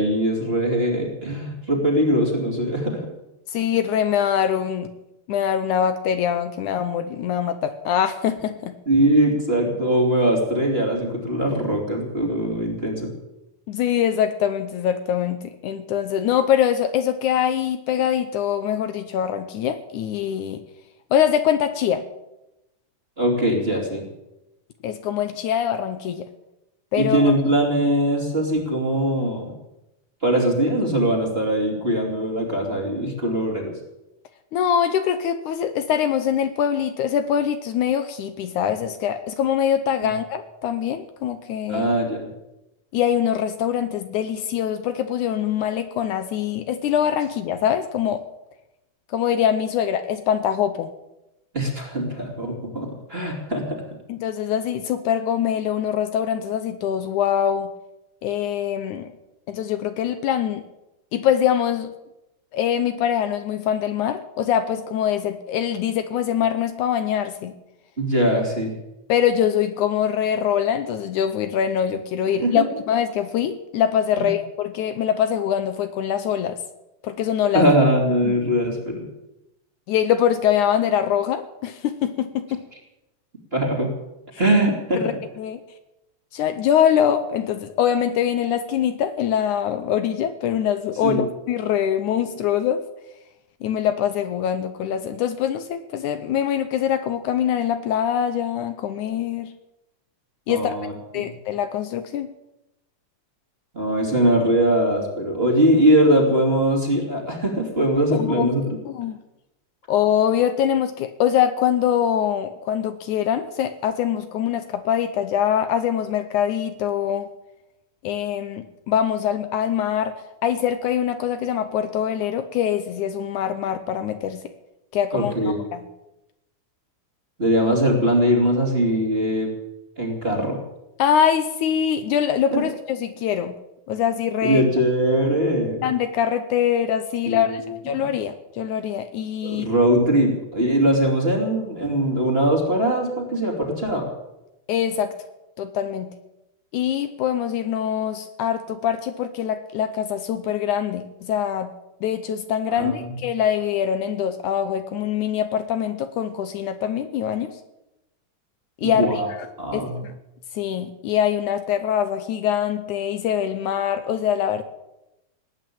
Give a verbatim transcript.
Y es re, re peligroso, no sé. Sí, re me va a dar un, me va a dar una bacteria que me va a morir, me va a matar. Ah. Sí, exacto. O me va a estrellar así contra las rocas, todo intenso. Sí, exactamente, exactamente. Entonces, no, pero eso, eso queda ahí pegadito, mejor dicho, a Barranquilla. Y, o sea, haz de cuenta Chía. Ok, ya sí. Es como el Chía de Barranquilla. ¿Y Pero tienen planes así como para esos días o solo van a estar ahí cuidando la casa y, y con los obreros? no, yo creo que pues estaremos en el pueblito. Ese pueblito es medio hippie, ¿sabes? Es que es como medio taganga también, como que... Ah, ya. Y hay unos restaurantes deliciosos porque pusieron un malecón así, estilo Barranquilla, ¿sabes? Como, como diría mi suegra, espantajopo. Espantado. Entonces así, súper gomelo, unos restaurantes así todos wow. Em, entonces yo creo que el plan, y pues digamos, eh, mi pareja no es muy fan del mar, o sea, pues como ese, él dice como ese mar no es para bañarse, Ya, sí. pero yo soy como re rola, entonces yo fui re no, yo quiero ir. La última vez que fui, la pasé re bien porque me la pasé jugando fue con las olas, porque son olas. Ah, no es re áspero. Y ahí lo peor es que había bandera roja. Pavo. Re, ya- YOLO. Entonces, obviamente viene en la esquinita, en la orilla, pero unas olas Sí. así re monstruosas. Y me la pasé jugando con las... Entonces, pues no sé, pues eh, me imagino que será como caminar en la playa, comer y estar pendiente Oh, de, de la construcción. ay, suena re áspero. Oye, ¿y de verdad podemos ir? ¿Podemos hacer plan nosotros? Obvio. Obvio, tenemos que, o sea, cuando, cuando quieran, o sea, hacemos como una escapadita, ya hacemos mercadito, em, vamos al, al mar. Ahí cerca hay una cosa que se llama Puerto Velero, que ese sí es un mar, mar para meterse. Queda como Ok. una hora. Deberíamos hacer plan de irnos así eh, en carro. Ay, sí, yo lo, lo peor es que yo sí quiero. O sea, sí, Sería re plan chévere. de carretera, sí, la verdad, yo, yo lo haría, yo lo haría. Y Road trip. Y lo hacemos en, en una o dos paradas para que sea parchado. exacto, totalmente. Y podemos irnos a harto parche porque la, la casa es súper grande. O sea, de hecho es tan grande Ah, que la dividieron en dos. Abajo hay como un mini apartamento con cocina también y baños. Y arriba es, wow. sí, y hay una terraza gigante y se ve el mar. O sea, la verdad,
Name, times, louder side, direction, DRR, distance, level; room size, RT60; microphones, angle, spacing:
voice 1, 0.0-3.1 8.9-13.1 23.2-24.1 27.0-29.6 30.2-33.7 40.0-40.1 41.7-42.3 51.5-54.0 68.0-68.7 72.4-72.7 74.2-74.3 77.5-79.1 83.5-83.9 84.4-85.2 91.0-91.3 100.5-101.3 103.7-108.6 125.1-125.6 127.4-129.5 130.0-130.6 132.5-132.6 134.4-135.8 137.2-137.6 137.9-138.1 139.4-144.1 152.7-153.1 158.8-159.3 159.6-160.0, right 1 dB, 20° right, 1 dB, 2.6 m, -21 dB
voice 2, 3.5-4.9 5.3-8.7 13.7-20.6 21.1-22.0 24.8-26.3 26.9-27.3 34.5-41.9 42.9-48.2 49.1-50.9 54.1-57.7 58.2-59.1 59.5-60.6 61.1-61.9 62.5-67.5 69.1-76.6 77.0-77.7 78.2-78.4 79.9-82.6 85.0-85.1 85.4-85.6 86.3-92.8 93.6-99.5 100.5-100.7 101.1-102.3 108.1-108.5 108.9-109.2 109.9-117.3 118.0-120.2 120.4-124.4 124.9-125.3 125.7-125.8 131.0-133.6 133.9-134.6 135.8-139.7 144.7-145.1 145.6-146.1 146.7-151.7 152.0-157.5 158.8-159.2 159.7-160.1 160.5-164.6, left 9 dB, 75° left, 10 dB, 2.1 m, -23 dB
18.5 x 9.0 x 8.6 m, 0.93 s
omnidirectional pair, 3.8 m